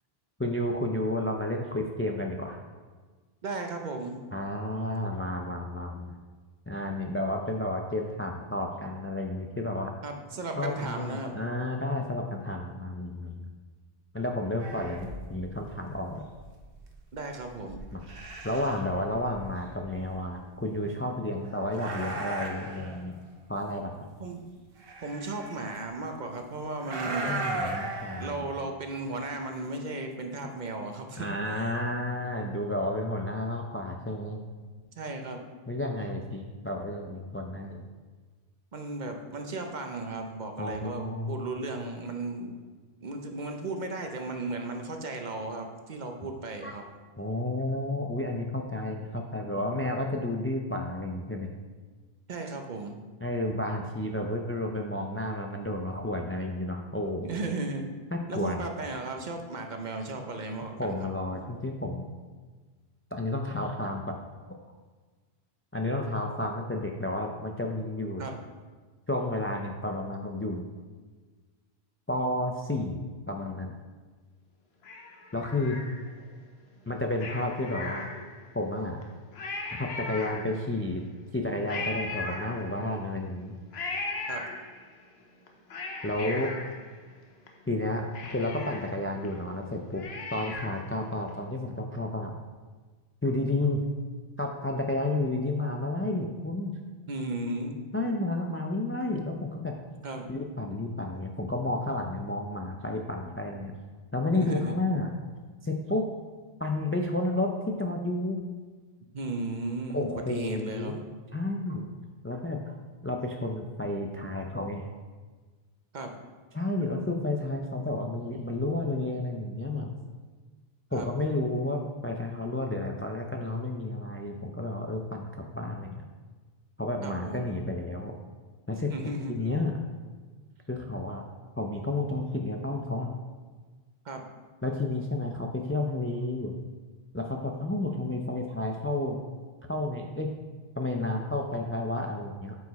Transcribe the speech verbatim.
คุณยูคุณยูเรามาเล่นควิซเกมกันดีกว่าได้ครับผมอ่ามามามาอ่านี่แบบว่าเป็นแบบว่าเกมถามตอบกันอะไรอย่างนี้ที่แบบว่าครับสลับกันถาชอบทำอะไรมนะครับอ่าได้สำหรับคำถามอ่ามันเดี๋ยวผมเริ่มก่อนเลยนะผมนึกคำถามออกได้ครับผมมาระหว่างแบบว่าระหว่างหมากับแมวอ่ะคุณยูชอบเลี้ยงแต่ว่าอยากเลี้ยงอะไรอะไรอย่างนี้เพราะอะไรแบบผมผมชอบหมามากกว่าครับเพราะว่ามันเราเราเป็นหัวหน้ามันไม่ใช่เป็นทาสแมวอะครับ อ่าดูแบบว่าเป็นหัวหน้ามากกว่าใช่ไหม ใช่ครับไม่ยังไงสิแบบว่าอย่างนี้ส่วนหน้ามันแบบมันเชื่อฟังครับบอกอ๋อะไรก็พูดอรู้เรื่องมันมันมันพูดไม่ได้แต่มันเหมือนมันเข้าใจเราครับที่เราพูดไปครับโอ้อุ้ยอันนี้เข้าใจเข้าใจแบบว่าแมวก็จะดูดื้อกว่าอะไรอย่างนี้ใช่ไหมใช่ครับผม ไอ้บางทีแบบว่าไปเราไปมองหน้ามันมันโดดมาข่วนอะไรอย่างนี้เนาะโอ้น่า แล้วคุณกลัวนะปาแปงอะครับชอบหมากับแมวชอบอะไรมากกว่าผกันครับมมารอที่ที่ผมอันนี้ต้องเท้าความก่อนอันนี้ต้องเท้าความตั้งแต่เด็กแต่ว่ามันจะมีอยู่ครับช่วงเวลาเนี่ยตอนประมาณผมอยู่ป .สี่ ประมาณนั้นแล้วคือมันจะเป็นภาพที่แบบว่าผมอ่ะขับจักรยานไปขี่ขี่จักรยานไปในแถวหน้าหมู่บ้านอะไรอย่างนี้ ครับแล้วทีเนี้ยคือเราก็ปั่นจักรยานอยู่เนาะแล้วเสร็จปุ๊บตอนขากลับอะตอนที่ผมต้องเข้าบ้านอยู่ดีๆขับปั่นจักรยานอยู่ดีๆหมามาไล่คุณอืมไล่มาหมาวิ่งไล่แล้วผมก็แบบรีบครับ ปั่นรีบปั่นเนี่ยผมก็มองข้างหลังเนี่ยมองหมาไปปั่นไปอะไรเงี้ยแล้วไม่ได้ดูข้างหน้า เสร็จปุ๊บปั่นไปชนรถที่จอดอยู่ อืมโอ้โหอุบัติเหตุเลยครับใช่แล้วแบบเราไปชนไฟท้ายเขาไง ครับใช่แล้วคือไฟท้ายเขาแบบว่ามันมันรั่วเลยอะไรอย่างเงี้ยผมก็ไม่ครับรู้ว่าไฟท้ายเขารั่วหรืออะไรตอนแรกก็นึกว่าไม่มีอะไรผมก็แบบว่าเออปั่นกลับบ้านอะไรเงี้ยเขาแบบครับผม หมาก็หนีไปแล้วแล้วเสร็จปุ๊บทีเนี้ย คือเขาอ่ะเขามีกล้องวงจรปิดในบ้านเขาอะครับแล้วทีนี้ใช่ไหมเขาไปเที่ยวทะเลอยู่แล้วเขาแบบเอ้าทำไมไฟท้ายเข้าเข้าในเอ๊ะทำไมน้ำเข้าไฟท้ายวะอะไรอย่างเงี้ย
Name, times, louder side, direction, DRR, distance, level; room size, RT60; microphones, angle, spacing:
voice 1, 0.4-2.6 4.3-6.1 6.7-9.9 10.6-13.5 14.1-16.2 17.9-18.0 18.4-23.2 23.5-23.9 27.3-28.5 31.2-34.4 35.7-37.8 40.6-41.6 46.6-46.7 47.2-51.5 53.2-57.4 58.1-58.7 60.8-62.1 63.1-64.2 65.7-68.2 69.1-70.6 72.1-73.0 73.3-73.7 75.3-75.8 76.9-78.1 78.5-79.0 79.7-81.0 81.3-83.5 86.0-86.5 87.7-90.0 90.3-92.3 93.2-93.8 94.4-96.7 97.9-99.8 100.3-103.7 104.1-105.1 105.6-106.1 106.6-108.4 109.9-111.0 111.3-111.9 112.2-112.7 113.0-114.8 116.5-120.0 120.9-126.0 126.8-128.1 128.7-128.9 129.3-129.8 130.7-131.2 131.6-133.1 134.6-136.5 137.1-139.2 139.7-140.3 140.8-142.6, left 2 dB, 20° left, 2 dB, 0.3 m, -31 dB
voice 2, 3.4-4.2 10.0-11.4 17.1-17.8 24.2-24.5 25.0-27.4 28.2-31.7 35.0-35.4 38.7-42.5 43.0-46.8 52.3-53.0 57.2-58.0 58.3-61.1 68.2-68.3 84.3-84.4 97.1-97.9 100.0-100.3 104.3-104.8 109.1-111.0 115.9-116.1 120.9-121.1 127.0-127.4 128.9-129.4 134.0-134.2, right 2 dB, 50° right, 4 dB, 0.8 m, -35 dB
sound 1, 14.6-20.3 21.5-23.0 24.8-25.8 26.8-28.3, right 2 dB, 65° right, 1.1 m, -37 dB
Cat, 74.8-76.3 77.2-78.6 79.0-79.1 79.3-80.8 81.7-83.0 83.7-85.0 85.5-87.5 87.8-87.9 88.1-90.9 91.3-91.4, left 3 dB, 80° left, 1.1 m, -38 dB
8.0 x 4.9 x 4.1 m, 1.4 s
omnidirectional pair, 1.1 m